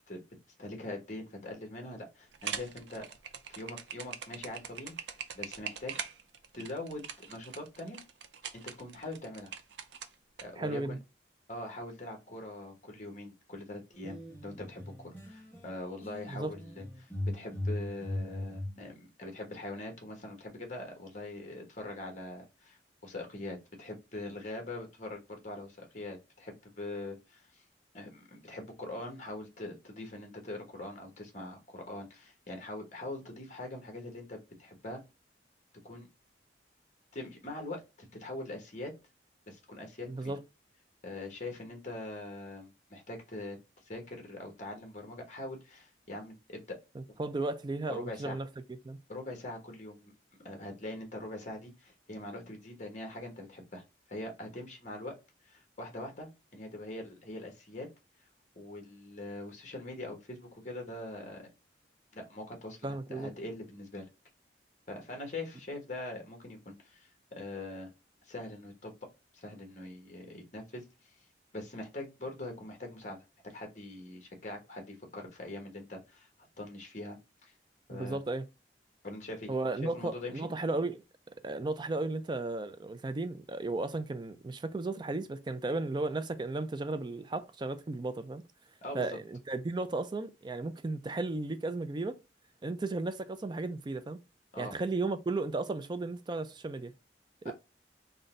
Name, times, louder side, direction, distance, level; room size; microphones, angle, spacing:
voice 1, 0.6-3.1 3.5-5.9 6.5-8.0 8.5-9.5 10.4-11.0 11.5-27.6 27.9-35.0 35.8-36.1 37.1-38.9 39.5-40.3 41.0-43.6 43.9-46.8 47.9-48.4 49.1-50.1 50.4-53.8 54.1-55.2 55.4-57.9 58.5-61.5 62.1-64.1 64.9-67.9 68.3-68.9 69.3-70.9 71.5-73.2 73.4-76.3 76.6-77.5 77.9-78.2 79.0-79.5 79.9-80.5 88.8-89.1 94.5-94.8 97.4-97.5, left 1 dB, 45° left, 1.2 m, -43 dB
sound 1, 2.3-10.4, right 7 dB, 85° right, 0.6 m, -42 dB
voice 2, 10.6-11.0 16.3-16.5 40.1-40.4 47.0-48.5 48.8-49.0 62.8-63.3 77.9-78.4 79.5-81.0 81.4-88.4 88.9-92.2 92.6-94.2 94.6-96.9 97.4-97.5, right 2 dB, 25° right, 0.4 m, -34 dB
sound 2, 13.9-15.7 16.0-18.8, left 1 dB, 10° left, 1.1 m, -38 dB
3.9 x 2.2 x 3.7 m
head